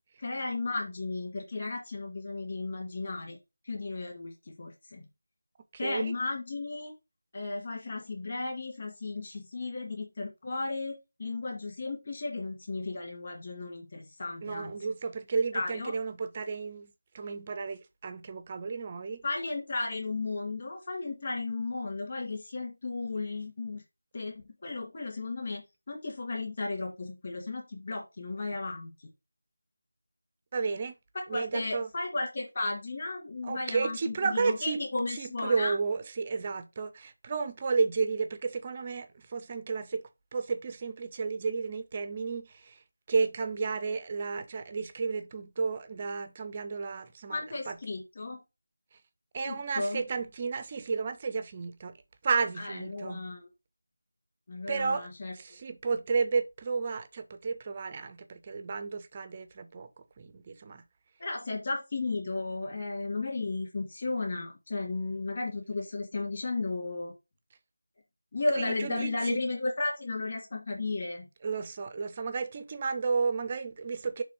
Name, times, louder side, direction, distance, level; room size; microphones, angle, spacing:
voice 1, 0.2-3.4 3.7-5.0 5.8-6.9 7.3-14.7 15.5-16.0 19.2-23.8 24.1-24.3 24.6-28.9 31.3-35.7 47.3-48.4 49.4-50.0 52.6-53.5 54.5-55.3 61.2-67.1 68.3-71.3, left 3 dB, 30° left, 1.9 m, -34 dB
voice 2, 5.8-6.1 14.4-19.2 30.5-30.9 31.3-31.9 33.4-34.8 35.1-40.0 40.3-42.8 43.1-47.4 47.7-47.8 49.3-51.9 52.2-53.2 54.7-55.1 55.3-59.9 60.2-60.8 68.5-69.4 71.4-74.2, right 5 dB, 15° right, 0.4 m, -32 dB
6.6 x 3.1 x 5.2 m
figure-of-eight pair, 175°, 0 cm